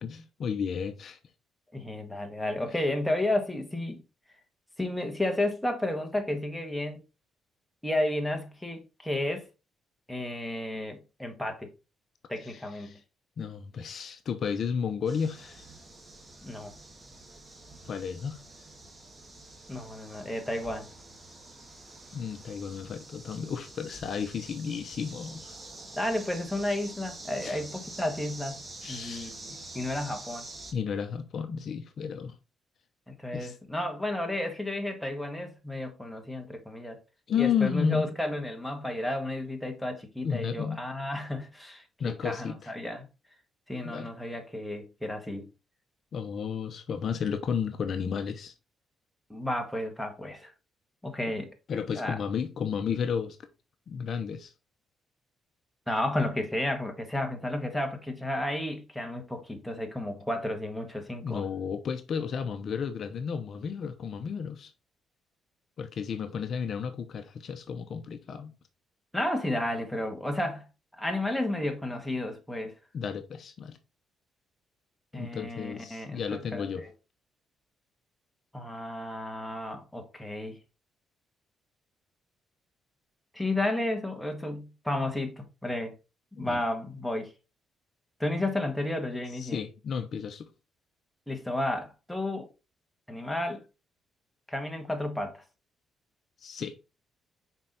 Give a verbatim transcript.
Muy bien. Eh, dale, dale. Ok, en teoría, si, si, si, me, si haces la pregunta que sigue bien y adivinas qué, qué es, eh, empate, técnicamente. No, pues tu país es Mongolia. No, ¿Cuál es, no? no, no, no, eh, Taiwán. Mm, Taiwán me faltó también. Uf, pero está dificilísimo. Dale, pues es una isla, hay, hay poquitas islas y, y no era Japón. Y no era Japón, sí, pero. es- Entonces, no, bueno, bre, es que yo dije Taiwán es medio conocida, entre comillas. Y después me fui a Mm, buscarlo en el mapa y era una islita y toda chiquita y una, yo, ah, una qué caja, no cosita. sabía. Sí, no, Bueno, no sabía que, que era así. vamos, vamos a hacerlo con, con animales. Va, pues, va, pues. Ok. Pero pues con, ah, mami, con mamíferos grandes. no, con lo que sea, con lo que sea, pensar lo que sea, porque ya ahí quedan muy poquitos, hay como cuatro, si mucho, cinco. No, pues, pues, o sea, mamíferos grandes no, mamíferos, con mamíferos. Porque si me pones a mirar una cucaracha es como complicado. No, sí, dale, pero, o sea, animales medio conocidos, pues. Dale, pues, vale. Eh, Entonces, ya lo entonces, tengo yo. espérate. Ah, ok. Sí, dale eso, eso, famosito, breve. Vale. Va, voy. ¿Tú iniciaste el anterior o yo inicié? Sí, no empiezas tú. Listo, va. Tú, animal, camina en cuatro patas. Sí.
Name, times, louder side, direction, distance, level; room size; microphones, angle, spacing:
voice 1, 0.0-1.2 12.4-13.0 13.4-15.7 17.8-18.4 22.1-25.6 27.4-27.6 28.8-29.3 30.0-30.1 30.7-32.3 33.3-33.6 37.3-38.2 40.2-40.8 42.0-42.7 43.8-44.1 46.1-48.5 51.7-53.5 53.9-54.5 61.2-64.7 65.8-68.5 72.6-73.8 75.1-76.8 86.4-86.6 89.3-90.5 96.4-96.8, left 7 dB, 55° left, 0.8 m, -33 dB
voice 2, 1.7-4.0 4.8-7.0 7.8-9.5 10.1-11.7 12.3-13.0 16.4-16.7 19.7-20.9 25.9-28.6 28.9-30.5 33.1-37.0 37.4-43.1 43.7-45.5 49.3-50.5 51.0-51.5 52.0-52.2 55.9-61.5 69.1-70.7 71.0-72.7 75.1-76.2 76.5-76.6 78.5-80.6 83.3-85.9 86.4-87.3 88.2-89.6 91.3-92.5 93.1-93.6 94.5-95.4, left 1 dB, 5° left, 1.6 m, -32 dB
sound 1, 15.1-30.7, right 2 dB, 25° right, 1.5 m, -47 dB
5.9 x 4.4 x 3.9 m
cardioid pair, 90°, 0 cm